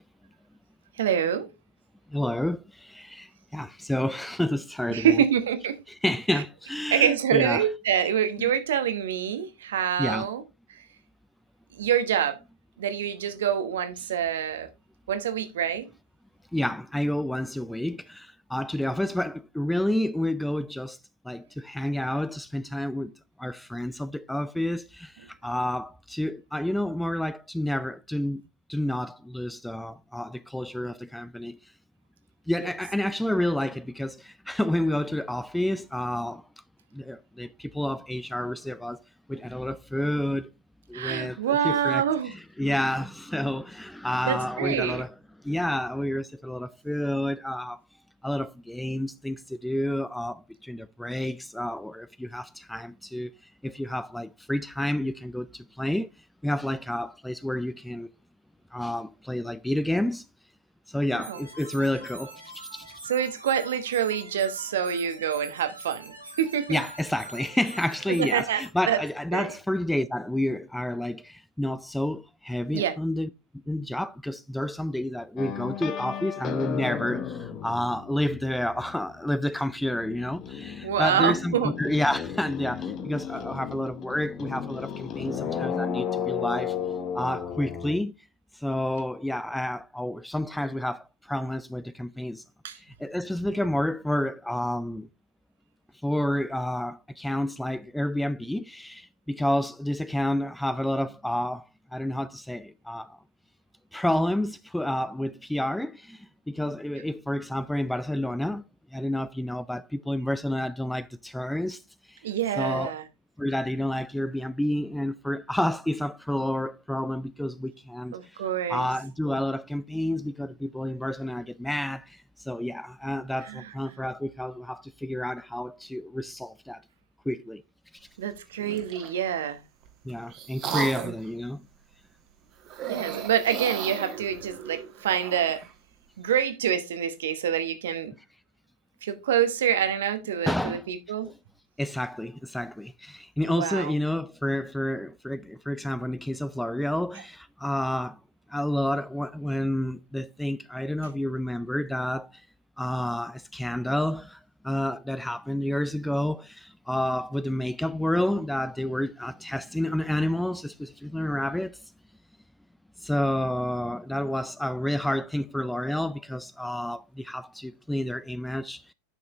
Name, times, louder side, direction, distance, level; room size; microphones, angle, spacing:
voice 1, 1.0-1.5 4.9-5.8 6.3-6.4 6.9-10.4 11.7-12.4 12.8-14.7 15.1-15.9 40.9-42.3 44.3-45.0 61.1-61.4 63.1-66.1 66.4-66.8 68.2-69.0 69.3-69.5 72.7-72.9 80.8-81.7 92.6-92.8 112.2-113.0 118.1-118.9 123.5-123.6 128.2-129.6 132.9-135.6 136.2-138.1 139.0-141.3 143.4-143.9, right 9 dB, 60° right, 1.1 m, -26 dB
voice 2, 2.1-5.2 5.9-7.7 8.4-8.5 10.0-10.3 16.5-21.0 21.2-23.1 23.4-28.4 28.7-31.7 32.5-36.5 36.9-39.0 39.3-40.5 40.9-45.1 45.4-47.8 48.2-53.3 53.6-56.1 56.4-58.1 58.7-60.3 60.9-62.9 66.7-73.3 73.7-86.8 87.1-88.1 88.5-92.4 92.7-95.1 96.0-103.2 103.9-108.6 108.9-111.8 112.1-112.2 112.6-112.9 113.4-118.4 118.7-126.8 127.3-127.6 130.0-131.6 140.5-140.8 141.3-141.4 141.8-148.2 148.5-152.4 152.8-161.8 163.0-168.9, left 1 dB, 5° left, 0.4 m, -30 dB
sound 1, 61.2-68.7, right 2 dB, 85° right, 3.2 m, -43 dB
Floyd Filtertron Harmonic Bendy thing, 75.4-79.4 79.7-88.0, left 8 dB, 30° left, 1.0 m, -34 dB
sound 2, 128.6-129.2 129.8-131.3 132.7-135.7, right 8 dB, 35° right, 1.5 m, -35 dB
10.0 x 6.0 x 3.0 m
figure-of-eight pair, 90°, 0 cm